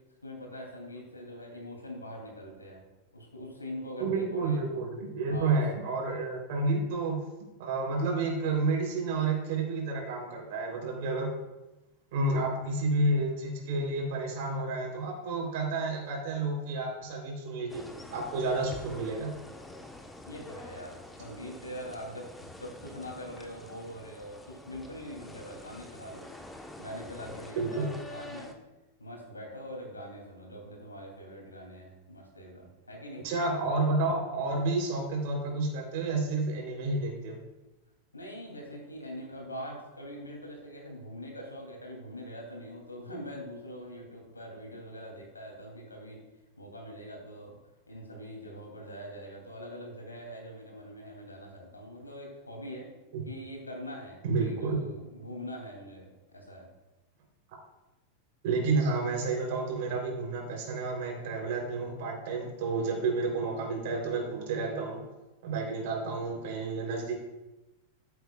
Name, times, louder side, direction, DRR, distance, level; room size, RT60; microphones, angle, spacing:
voice 1, 0.2-2.8 3.1-4.6 5.3-5.6 20.2-26.3 26.8-28.6 29.0-33.3 38.1-46.2 46.6-47.6 47.9-52.9 53.2-56.7, equal, 80° left, 0 dB, 2.9 m, -43 dB
voice 2, 4.0-7.2 7.6-11.3 12.1-17.8 18.1-19.3 27.5-27.9 33.2-37.4 53.1-53.2 54.2-54.8 58.4-65.0 65.4-67.1, right 3 dB, 50° right, 0 dB, 3.4 m, -30 dB
sound 1, 17.7-28.5, left 2 dB, 5° left, 1.1 m, -47 dB
14.5 x 8.1 x 2.4 m, 1.0 s
figure-of-eight pair, 90°, 0 cm